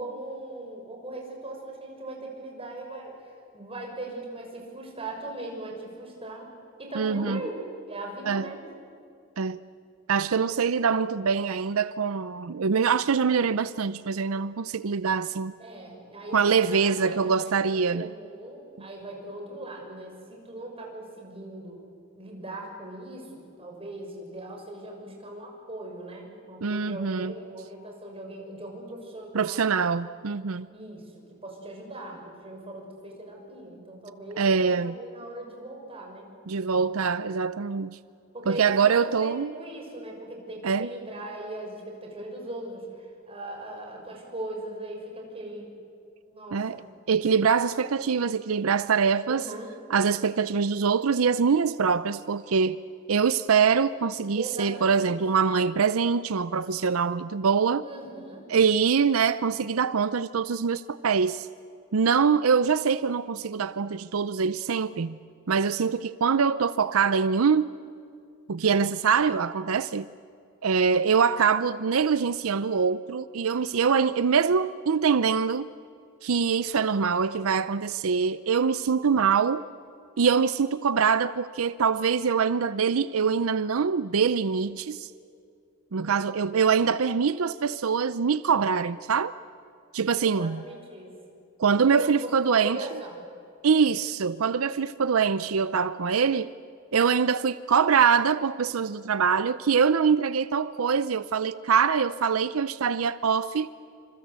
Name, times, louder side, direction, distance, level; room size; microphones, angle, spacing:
voice 1, 0.0-6.5 6.8-8.6 15.6-17.5 17.8-21.8 22.1-29.6 30.7-31.0 31.4-36.3 38.3-45.7 46.3-46.8 49.3-49.7 54.3-55.2 57.8-58.4 86.0-86.5 90.2-91.1 91.9-93.2, right 1 dB, 30° right, 6.3 m, -39 dB
voice 2, 6.9-7.4 8.3-8.5 9.4-9.6 10.1-15.5 16.3-18.1 26.6-27.3 29.3-30.7 34.4-35.0 36.5-37.9 38.5-39.5 40.6-40.9 46.5-46.8 47.1-49.5 49.9-52.8 53.1-57.8 58.5-61.5 61.9-65.2 65.5-67.7 68.5-70.1 70.6-75.7 76.2-79.6 80.2-85.1 85.9-89.3 89.9-90.7 91.6-92.8 93.6-96.5 96.9-103.7, right 6 dB, 85° right, 0.6 m, -24 dB
28.0 x 26.0 x 8.2 m
head